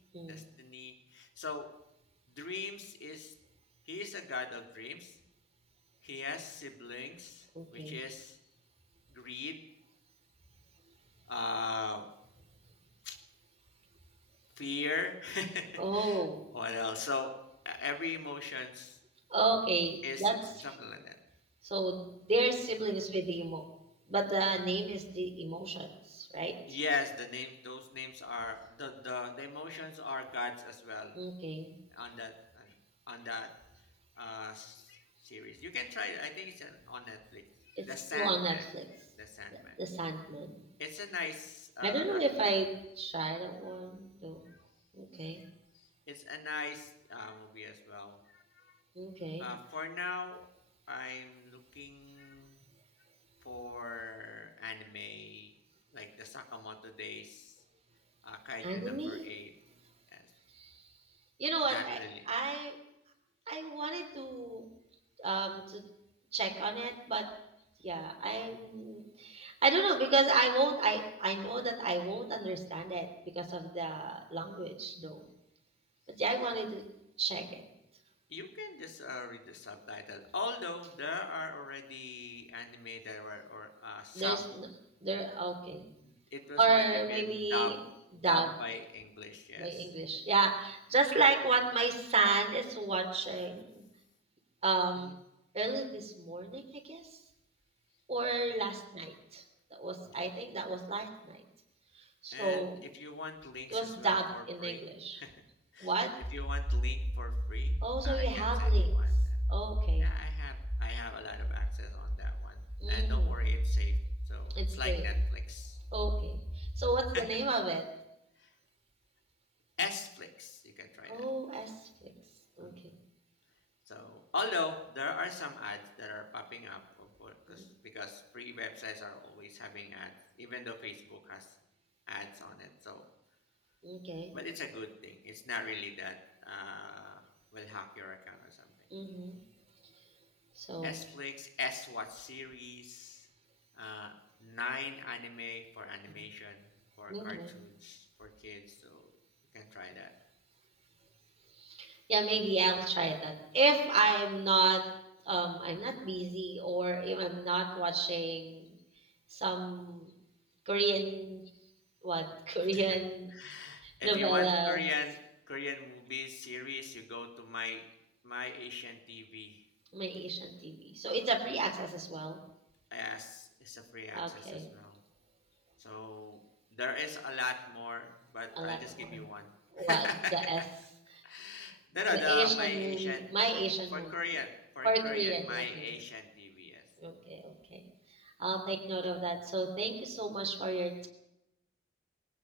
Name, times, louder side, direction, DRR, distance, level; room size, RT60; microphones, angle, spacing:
voice 1, 0.3-1.7 2.3-3.3 3.9-5.2 6.0-8.4 9.1-9.6 11.3-12.1 13.0-13.2 14.6-16.2 16.5-17.3 17.6-19.0 20.0-20.3 20.6-21.2 26.7-31.1 32.0-32.7 33.1-33.5 34.2-37.4 37.7-38.6 39.2-39.8 40.8-42.2 44.5-44.6 45.3-45.4 45.7-48.8 49.4-50.4 50.9-52.5 53.4-55.5 55.9-57.6 58.2-59.5 60.1-60.2 61.7-62.3 78.3-84.4 86.0-87.8 88.3-89.9 94.9-95.1 100.0-100.2 102.3-102.7 102.9-104.8 105.1-105.4 105.7-105.9 106.3-107.8 108.0-109.3 110.0-112.6 112.9-113.9 114.3-115.8 117.1-117.2 118.4-118.5 119.8-121.2 122.6-123.0 123.9-127.7 127.9-131.5 132.1-133.0 134.3-136.2 136.4-137.2 137.5-138.7 140.8-143.3 143.7-144.1 144.4-146.6 147.0-149.1 149.5-150.1 162.7-163.0 163.3-165.2 165.5-167.8 168.2-169.6 172.9-175.0 175.8-176.4 176.7-179.5 179.8-180.3 181.2-183.2 183.9-186.8, left 4 dB, 85° left, 6 dB, 3.2 m, -40 dB
voice 2, 7.5-8.0 15.8-16.4 19.3-20.4 21.6-23.6 24.1-26.5 31.1-31.7 37.8-37.9 38.1-38.8 39.8-40.5 41.8-42.7 43.0-44.5 45.0-45.4 49.0-49.5 58.6-59.2 60.6-60.7 61.4-62.8 63.5-64.6 65.2-65.8 66.3-67.2 67.8-73.1 73.3-75.2 76.1-76.8 77.2-77.6 84.1-84.7 85.0-85.9 86.6-87.7 88.2-88.5 89.6-93.8 94.6-95.1 95.5-96.6 96.9-97.0 98.1-99.4 99.7-101.4 102.2-102.8 103.7-105.2 105.8-106.1 107.8-108.9 109.5-110.1 112.8-113.3 114.5-115.0 115.9-117.8 121.1-121.7 122.6-122.7 127.5-127.6 133.8-134.3 138.9-139.4 140.6-141.0 147.1-147.5 151.6-154.8 155.2-158.7 159.3-160.1 160.7-161.4 162.0-163.3 163.8-164.8 169.9-172.4 174.1-174.7 178.6-178.8 179.8-180.0 180.3-180.6 181.1-181.2 182.1-184.1 184.8-185.9 187.0-187.8 188.4-191.1, right 3 dB, 35° right, 3 dB, 3.2 m, -32 dB
sound 1, 106.2-117.1, equal, 5° right, 1.3 m, -32 dB
22.0 x 17.5 x 6.8 m, 0.82 s
head